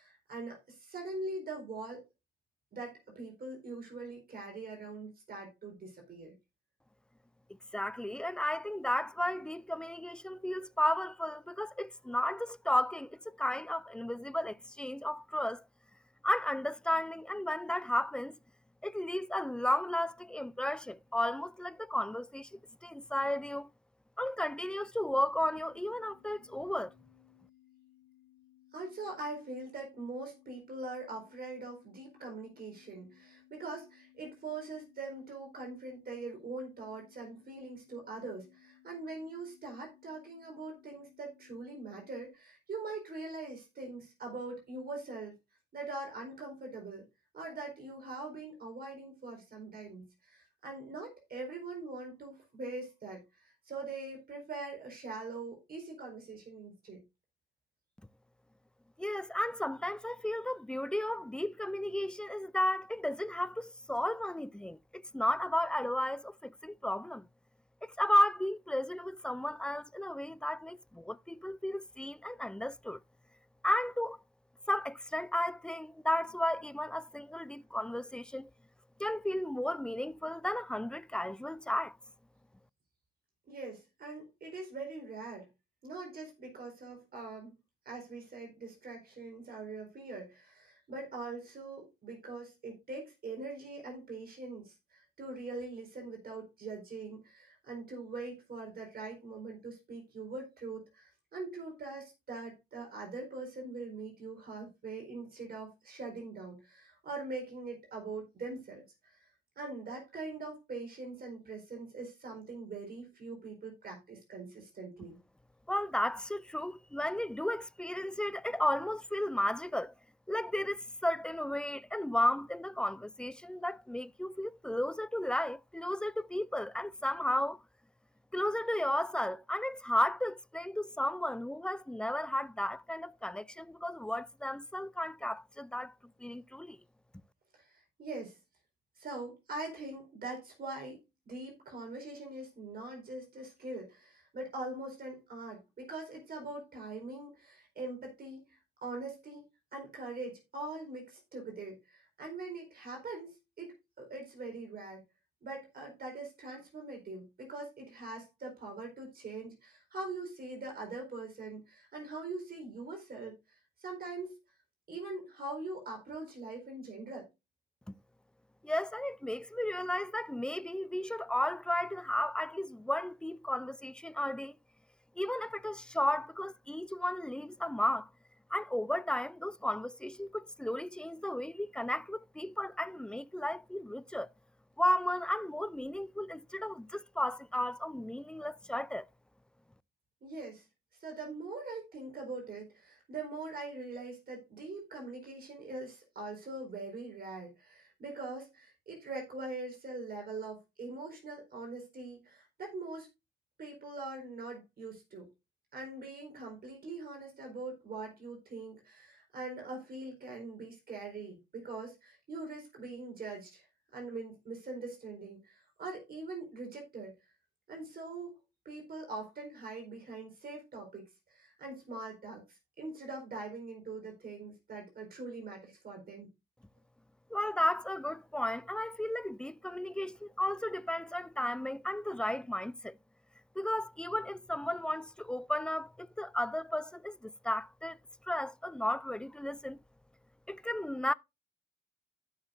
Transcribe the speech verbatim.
And suddenly the wall that people usually carry around start to disappear. Exactly, and I think that's why deep communication feels powerful because it's not just talking, it's a kind of invisible exchange of trust and understanding, and when that happens, it leaves a long lasting impression, almost like the conversation stays inside you and continues to work on you even after it's over. Also, I feel that most people are afraid of deep communication because it forces them to confront their own thoughts and feelings to others. And when you start talking about things that truly matter, you might realize things about yourself that are uncomfortable or that you have been avoiding for some times. And not everyone want to face that, so they prefer a shallow, easy conversation instead. Yes, and sometimes I feel the beauty of deep communication is that it doesn't have to solve anything. It's not about advice or fixing problem. It's about being present with someone else in a way that makes both people feel seen and understood. And to some extent, I think that's why even a single deep conversation can feel more meaningful than a hundred casual chats. Yes, and it is very rare, not just because of, um, as we said, distractions or uh, fear, but also because it takes energy and patience to really listen without judging and to wait for the right moment to speak your truth and to trust that the other person will meet you halfway instead of shutting down or making it about themselves. And that kind of patience and presence is something very few people practice consistently. Well, that's so true. When you do experience it, it almost feels magical. Like there is certain weight and warmth in the conversation that make you feel closer to life, closer to people, and somehow closer to yourself. And it's hard to explain to someone who has never had that kind of connection because words themselves can't capture that feeling truly. Yes, so I think that's why deep conversation is not just a skill, but almost an art because it's about timing, empathy, honesty, and courage all mixed together. And when it happens, it it's very rare, but uh, that is transformative because it has the power to change how you see the other person and how you see yourself. Sometimes even how you approach life in general. Yes, and it makes me realize that maybe we should all try to have at least one deep conversation a day, even if it is short, because each one leaves a mark. And over time, those conversations could slowly change the way we connect with people and make life feel richer, warmer, and more meaningful instead of just passing hours of meaningless chatter. Yes, so the more I think about it, the more I realize that deep communication is also very rare because it requires a level of emotional honesty that most people are not used to. And being completely honest about what you think and uh, feel can be scary because you risk being judged and min- misunderstanding or even rejected, and so people often hide behind safe topics and small talks instead of diving into the things that uh, truly matters for them. Well, that's a good point, and I feel like deep communication also depends on timing and the right mindset. Because even if someone wants to open up, if the other person is distracted, stressed, or not ready to listen, it can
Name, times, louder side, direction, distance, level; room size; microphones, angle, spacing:
voice 1, 0.0-2.0 2.7-6.3 28.7-45.3 45.7-47.0 47.3-57.0 83.5-85.5 85.8-87.5 87.8-109.3 109.6-115.2 137.5-138.4 139.0-141.0 141.2-155.0 155.4-164.4 164.9-167.3 190.2-190.6 191.0-203.1 203.6-205.3 205.7-213.7 213.9-217.1 217.7-218.3 218.6-226.3, right 3 dB, 50° right, 4.5 m, -43 dB
voice 2, 7.7-15.6 16.2-18.4 18.8-23.7 24.2-26.9 59.0-67.3 68.0-73.0 73.6-74.2 74.7-78.5 79.0-82.0 115.7-119.9 120.3-127.6 128.3-135.9 136.2-136.8 167.9-168.0 168.6-174.6 175.2-178.1 178.5-184.3 184.8-189.1 227.3-233.0 233.6-238.0 238.2-239.8 240.5-241.1, left 1 dB, 5° left, 0.4 m, -34 dB
sound 1, 25.5-42.4, left 15 dB, 70° left, 4.6 m, -64 dB
15.0 x 6.4 x 2.6 m
cardioid pair, 90°, 20 cm